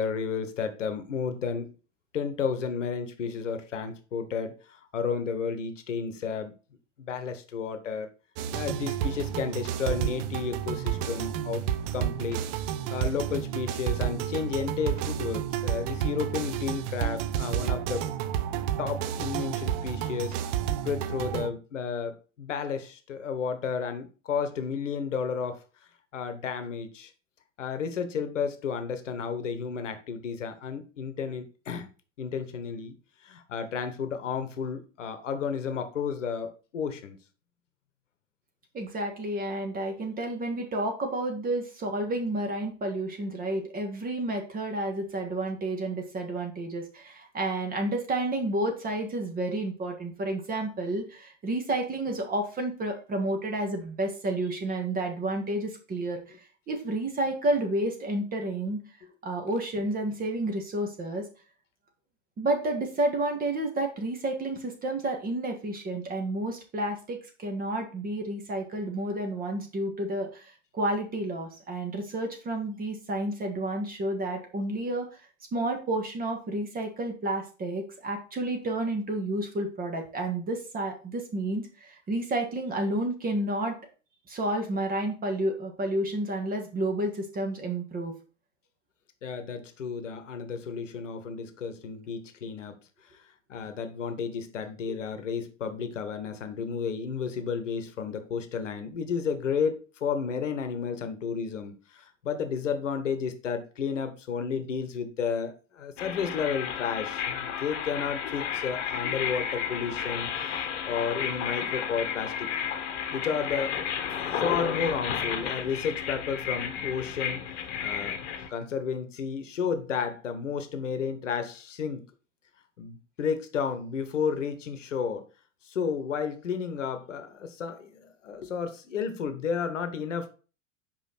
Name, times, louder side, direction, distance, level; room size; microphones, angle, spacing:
voice 1, 0.0-1.7 2.1-6.5 7.0-8.1 8.5-11.6 11.9-12.4 12.9-18.1 18.8-20.4 20.8-25.6 26.1-27.1 27.6-31.9 32.2-33.0 33.2-37.2 89.2-92.8 93.1-93.2 93.5-112.5 113.1-113.8 114.3-117.5 117.8-118.2 118.5-122.1 122.8-125.2 125.6-130.3, left 6 dB, 75° left, 1.1 m, -32 dB
sound 1, 8.4-21.5, right 10 dB, 40° right, 0.6 m, -31 dB
voice 2, 38.7-56.2 56.7-58.8 59.2-61.3 62.4-70.4 70.7-75.2 75.5-83.7 84.3-88.1, right 1 dB, 20° right, 1.7 m, -30 dB
sound 2, 106.0-118.5, left 8 dB, 55° left, 1.1 m, -32 dB
5.5 x 5.1 x 4.3 m
figure-of-eight pair, 90°, 38 cm